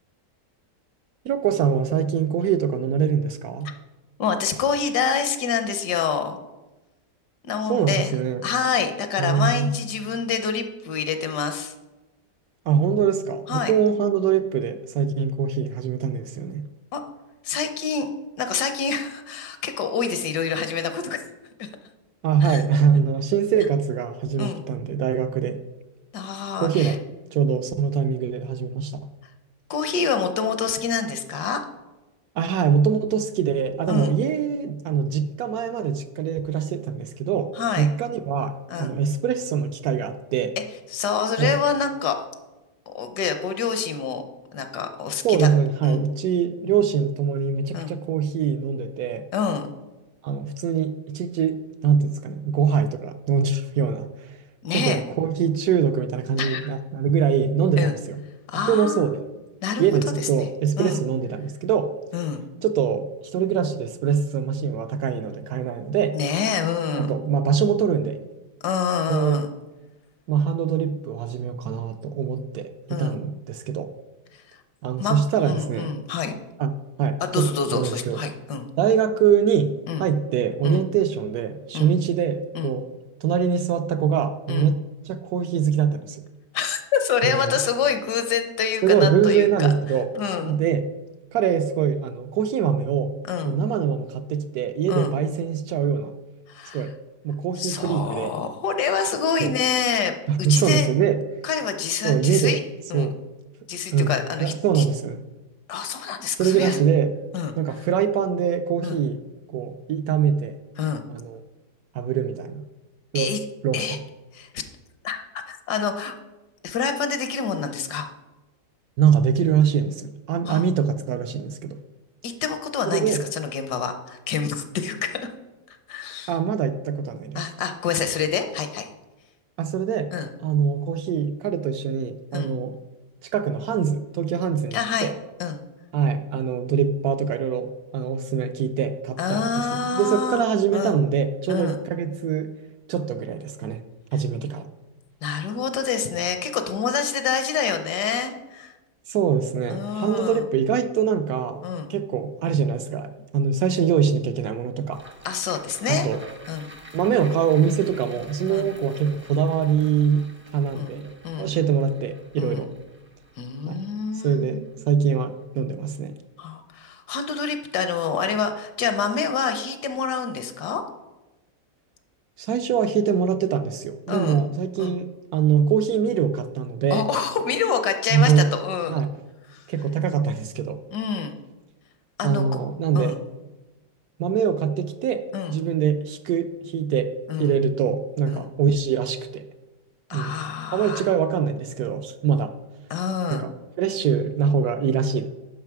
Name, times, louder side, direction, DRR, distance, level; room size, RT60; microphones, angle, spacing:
voice 1, 1.3-3.7 7.7-8.4 9.2-9.7 12.7-16.6 22.2-25.6 26.6-27.0 27.3-29.0 32.4-37.5 37.8-40.5 41.4-41.6 45.2-49.2 50.2-54.1 54.7-58.2 58.5-59.2 59.8-61.9 62.6-66.2 67.0-68.2 69.1-69.4 70.3-73.9 74.8-76.0 76.6-76.7 77.0-78.3 78.8-79.7 80.0-82.9 83.2-84.8 85.1-86.2 87.2-87.5 88.8-90.1 90.4-90.9 91.3-96.1 96.7-96.9 97.2-98.4 99.4-99.5 100.3-101.2 102.0-102.6 102.9-103.2 103.9-105.2 106.4-107.1 107.6-109.2 109.5-110.6 111.1-111.4 111.9-112.6 113.1-113.3 113.6-114.0 119.0-121.8 122.9-123.2 126.3-127.4 129.6-130.1 130.4-132.8 133.2-135.1 135.9-142.5 142.9-143.8 144.1-144.7 149.1-151.6 151.9-155.0 155.9-156.2 156.9-160.3 160.5-161.1 161.4-162.7 163.7-163.8 164.2-166.1 172.4-177.0 178.1-178.5 178.9-179.1 179.7-180.8 182.2-183.1 184.2-185.2 185.5-187.1 187.4-189.4 190.1-190.3 190.7-192.5 193.3-193.5 193.8-195.3, right 7 dB, 70° right, 9 dB, 1.0 m, -23 dB
voice 2, 4.2-6.4 7.4-8.1 8.4-11.7 13.5-13.7 16.9-17.0 17.4-18.1 18.4-21.2 21.6-21.7 22.4-22.6 24.4-24.6 26.1-27.0 29.7-31.6 33.9-34.1 37.6-37.9 38.7-38.9 40.9-42.2 42.9-44.2 44.5-45.5 45.8-46.0 47.7-47.9 49.3-49.7 54.6-55.0 56.4-56.7 57.8-57.9 58.5-59.1 59.6-59.8 60.2-60.5 60.8-61.0 62.1-62.4 66.1-67.1 68.6-69.5 72.9-73.2 75.0-75.2 75.5-76.3 77.3-78.7 79.9-80.1 80.6-80.8 81.7-81.9 82.5-82.7 84.5-84.7 86.5-89.7 90.1-90.6 93.3-93.6 94.9-95.1 96.5-96.9 97.6-100.9 101.4-102.6 102.9-103.1 103.7-104.8 105.7-106.8 107.3-107.5 108.8-109.0 110.8-111.0 113.1-113.4 113.7-114.0 114.3-114.6 115.0-115.2 115.5-116.1 116.6-118.1 120.5-120.6 122.2-125.3 125.9-126.3 127.3-128.9 130.1-130.3 132.3-132.5 134.7-135.1 135.4-135.6 139.2-140.5 140.7-140.9 141.5-141.8 145.2-148.7 149.7-150.5 151.6-151.9 155.2-156.1 156.5-156.7 158.5-158.7 160.7-160.9 161.2-161.5 162.4-162.6 163.4-164.6 166.4-170.8 174.1-174.4 174.8-174.9 176.9-179.0 179.5-179.6 180.9-181.3 182.2-182.4 182.9-183.2 185.3-185.6 187.3-187.6 188.3-188.5 190.1-191.1 192.9-193.4, left 7 dB, 75° left, 8 dB, 1.3 m, -27 dB
sound 1, 154.9-165.4 165.8-165.9, right 1 dB, 15° right, 0.5 m, -48 dB
10.5 x 5.6 x 4.6 m, 1.1 s
omnidirectional pair, 1.8 m